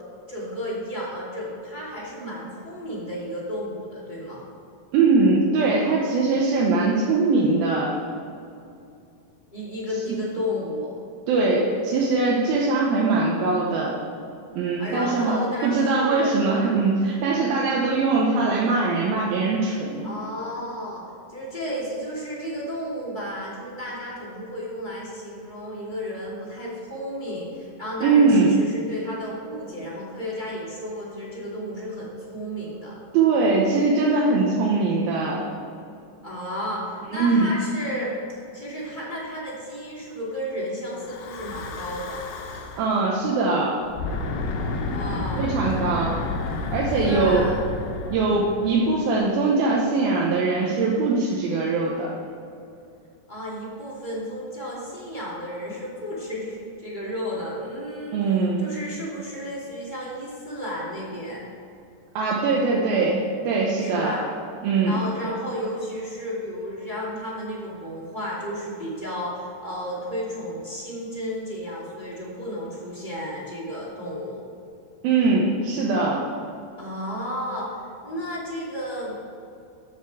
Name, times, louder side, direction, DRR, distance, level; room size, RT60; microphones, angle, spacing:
voice 1, 0.3-4.4 9.5-10.9 14.8-16.4 20.0-21.0 21.3-33.0 36.2-38.1 38.5-42.3 44.9-45.5 46.9-47.6 53.3-61.4 63.8-64.3 64.8-74.4 76.8-79.2, equal, 15° left, -6 dB, 2.1 m, -33 dB
voice 2, 4.9-7.9 11.3-14.0 14.6-20.1 28.0-28.5 33.1-35.4 37.1-37.6 42.8-43.8 45.4-46.2 46.7-47.4 48.1-52.1 58.1-58.7 62.2-64.2 64.6-65.0 75.0-76.2, right 3 dB, 85° right, -3 dB, 2.8 m, -21 dB
Breathing / Wind, 41.0-42.9 43.8-49.2, left 3 dB, 85° left, 2.9 m, -31 dB
13.0 x 6.6 x 4.8 m, 2.5 s
omnidirectional pair, 4.2 m